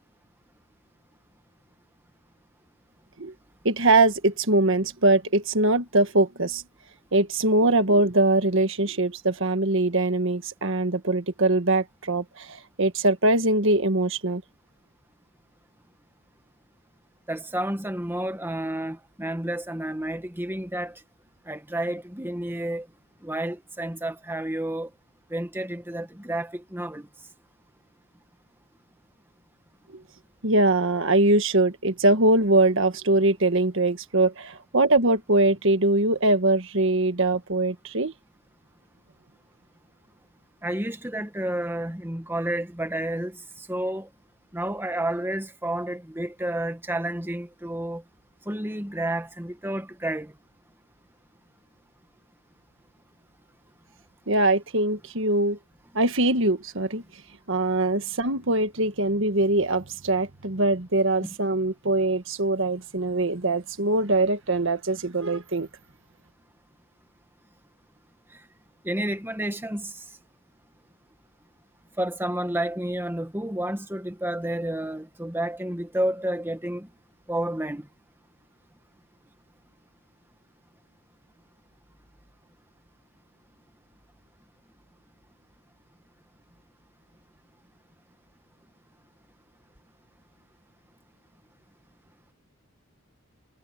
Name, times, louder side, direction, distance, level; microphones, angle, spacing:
voice 1, 3.6-6.6 7.1-14.4 30.4-38.1 54.3-55.6 55.9-57.0 57.5-65.7, right 2 dB, 60° right, 1.7 m, -22 dB
voice 2, 17.3-21.0 21.5-22.9 23.2-24.9 25.3-27.1 40.6-44.1 44.5-48.0 48.4-50.3 61.2-61.3 68.8-70.0 72.0-76.9 77.3-77.9, right 1 dB, 10° right, 1.5 m, -30 dB
head